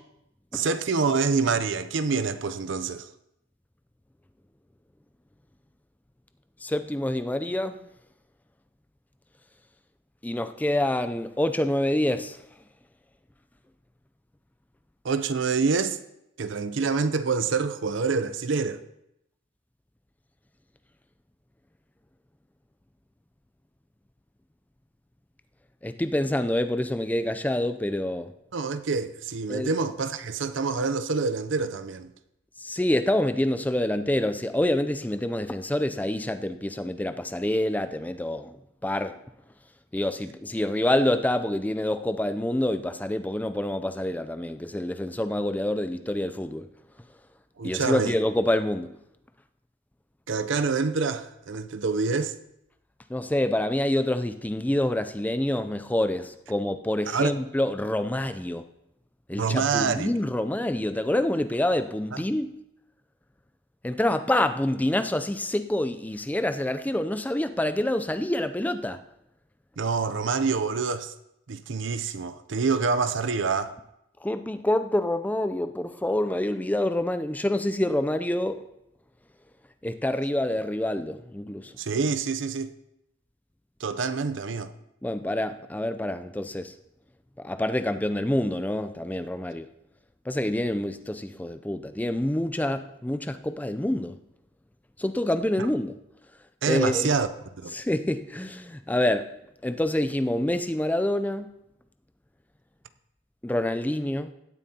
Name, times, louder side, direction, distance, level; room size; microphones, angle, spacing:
voice 1, 0.5-3.1 15.0-16.0 16.4-18.8 28.5-32.1 47.6-48.2 50.3-52.3 57.1-57.4 59.3-60.1 62.1-62.2 69.8-71.1 71.5-73.7 81.8-82.7 83.8-84.7 95.6-95.7 96.6-97.3 97.6-97.7, right 4 dB, 60° right, 0.6 m, -26 dB
voice 2, 6.6-7.9 10.2-12.4 25.8-28.3 29.5-29.7 32.6-38.6 38.8-39.2 39.9-46.7 47.6-48.9 53.1-58.6 59.3-62.5 63.8-69.0 74.2-78.7 79.8-81.7 85.0-86.7 87.4-89.7 90.3-94.2 95.0-96.0 96.6-97.1 97.7-99.3 99.6-101.5 103.4-104.3, left 1 dB, 10° left, 0.4 m, -27 dB
16.5 x 8.8 x 2.8 m
head